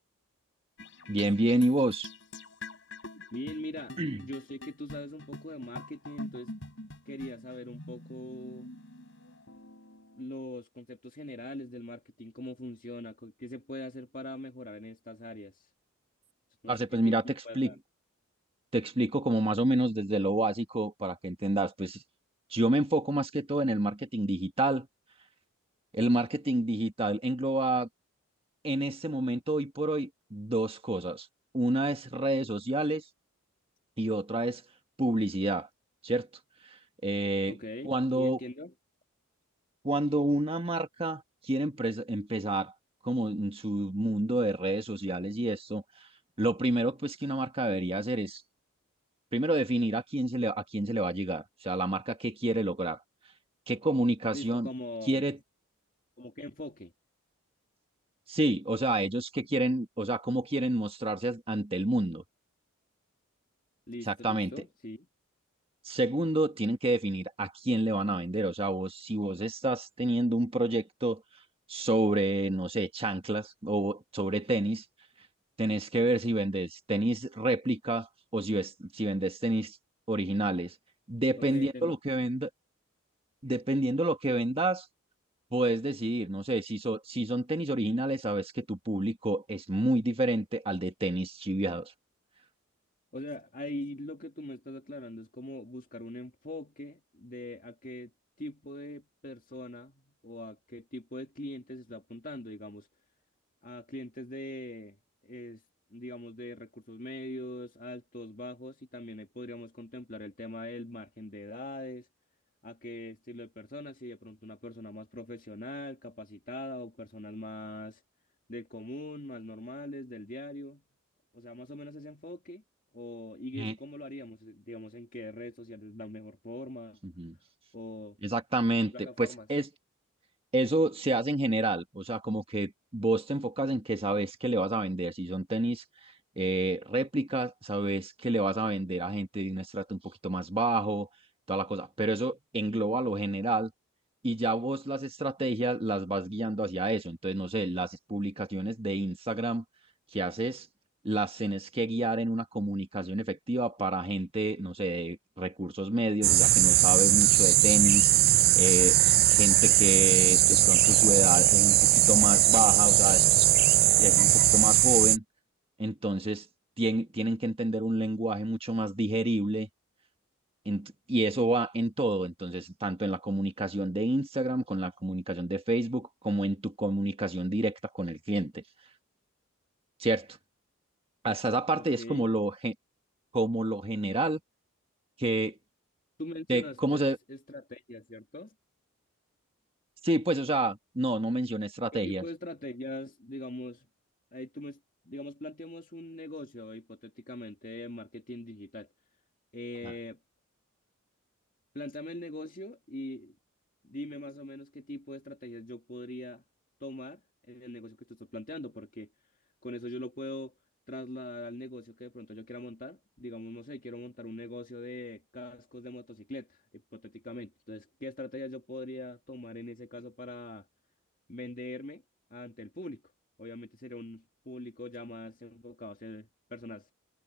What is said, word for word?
Bien, bien, ¿y vos? Bien, mira, yo sé que tú sabes un poco de marketing, entonces quería saber un poco los conceptos generales del marketing, cómo funciona, co- qué se puede hacer para mejorar en estas áreas. No sé Parce, qué pues mira, tips te me puedes explico, dar. te explico como más o menos desde lo básico para que entendas. Pues yo me enfoco más que todo en el marketing digital. El marketing digital engloba en este momento, hoy por hoy, dos cosas. Una es redes sociales y otra es publicidad, ¿cierto? Ok, Eh, sí, cuando, entiendo. cuando una marca quiere empresa- empezar como en su mundo de redes sociales y esto, lo primero pues que una marca debería hacer es primero definir a quién se le, a quién se le va a llegar, o sea, la marca qué quiere lograr, qué Listo, comunicación como, quiere. como qué enfoque. Sí, o sea, ellos qué quieren, o sea, cómo quieren mostrarse as- ante el mundo. Listo, listo, Exactamente. sí. Segundo, tienen que definir a quién le van a vender. O sea, vos, si vos estás teniendo un proyecto sobre, no sé, chanclas o sobre tenis, tenés que ver si vendes tenis réplica o si, ves- si vendes tenis originales. Ok, Dependiendo lo entiendo. que venda, dependiendo lo que vendas, puedes decidir, no sé, si, so- si son tenis originales, sabes que tu público es muy diferente al de tenis chiviados. O sea, ahí lo que tú me estás aclarando es como buscar un enfoque de a qué tipo de persona o a qué tipo de clientes se está apuntando, digamos, a clientes de, es, digamos, de recursos medios, altos, bajos, y también ahí podríamos contemplar el tema del margen de edades, a qué estilo de personas, si de pronto una persona más profesional, capacitada o personas más del común, más normales, del diario, o sea, más o menos ese enfoque, o, y eso Eh, cómo lo haríamos, digamos, en qué redes sociales es la mejor forma, ujú. o qué Exactamente, pues plataformas. es, eso se hace en general, o sea, como que vos te enfocas en que sabes que le vas a vender. Si son tenis eh, réplicas, sabes que le vas a vender a gente de un estrato un poquito más bajo, toda la cosa, pero eso engloba lo general y ya vos las estrategias las vas guiando hacia eso. Entonces, no sé, las publicaciones de Instagram que haces, las tienes que guiar en una comunicación efectiva para gente, no sé, de recursos medios, o sea, que no sabe mucho de tenis, eh, gente que de pronto su edad es un poquito más baja, o sea, es, es un poquito más joven, entonces tien- tienen que entender un lenguaje mucho más digerible ent- y eso va en todo, entonces tanto en la comunicación de Instagram, con la comunicación de Facebook, como en tu comunicación directa con el cliente, ¿cierto? Hasta esa parte Ok, es como lo, ge- como lo general que, tú que cómo mencionaste se. estrategias, ¿cierto? Sí, pues, o sea, no, no mencioné ¿Qué tipo de estrategias. estrategias, digamos, ahí tú me, digamos, planteamos un negocio hipotéticamente de marketing digital? Ajá. Eh, Plantéame el negocio y dime más o menos qué tipo de estrategias yo podría tomar en el negocio que tú estás planteando, porque con eso yo lo puedo trasladar al negocio que de pronto yo quiera montar. Digamos, no sé, quiero montar un negocio de cascos de motocicleta, hipotéticamente. Entonces, ¿qué estrategias yo podría tomar en ese caso para venderme ante el público? Obviamente sería un público ya más enfocado hacia personas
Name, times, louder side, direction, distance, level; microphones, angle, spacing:
Whipped and Gated Bounce Keys, 0.8-10.2, left 2 dB, 60° left, 6.6 m, -45 dB
voice 1, 1.1-2.1 4.0-4.2 16.7-17.7 18.7-22.0 22.5-24.9 25.9-27.9 28.6-31.3 31.5-33.1 34.0-34.6 35.0-35.7 36.0-36.3 36.6-37.6 37.8-38.4 39.8-42.7 43.0-46.1 46.4-48.4 49.3-53.0 53.7-54.7 55.1-55.4 58.3-62.2 64.0-64.5 65.8-71.2 71.7-74.8 75.6-79.8 80.1-80.7 81.1-82.5 83.4-84.9 85.5-91.9 123.5-123.7 127.0-127.3 128.2-129.7 130.5-141.1 141.5-143.7 144.2-149.6 150.1-150.7 151.0-159.0 159.3-163.2 164.0-165.2 165.8-166.5 166.8-169.7 170.6-178.6 180.0-180.4 181.2-182.7 183.3-184.4 185.2-185.6 186.5-187.2 190.0-192.2 199.8-199.9, right 1 dB, 25° right, 1.5 m, -29 dB
voice 2, 3.3-6.5 7.1-8.7 10.2-15.5 16.6-17.1 17.4-17.8 37.5-38.7 54.3-55.2 56.2-56.9 63.9-65.1 81.4-82.0 93.1-98.1 98.4-102.9 103.6-105.0 105.2-105.6 105.9-112.1 112.6-118.0 118.5-120.8 121.3-122.6 122.9-127.0 127.7-128.2 128.9-129.5 181.7-182.3 186.2-188.5 191.9-193.9 194.3-194.8 195.0-198.9 199.5-200.2 201.7-203.3 203.8-206.4 206.8-207.2 207.5-209.1 209.6-210.5 210.9-220.7 221.3-222.0 222.3-223.0 223.4-226.9, left 1 dB, 40° left, 2.5 m, -42 dB
sound 1, 156.2-165.2, right 15 dB, 45° right, 0.3 m, -20 dB
head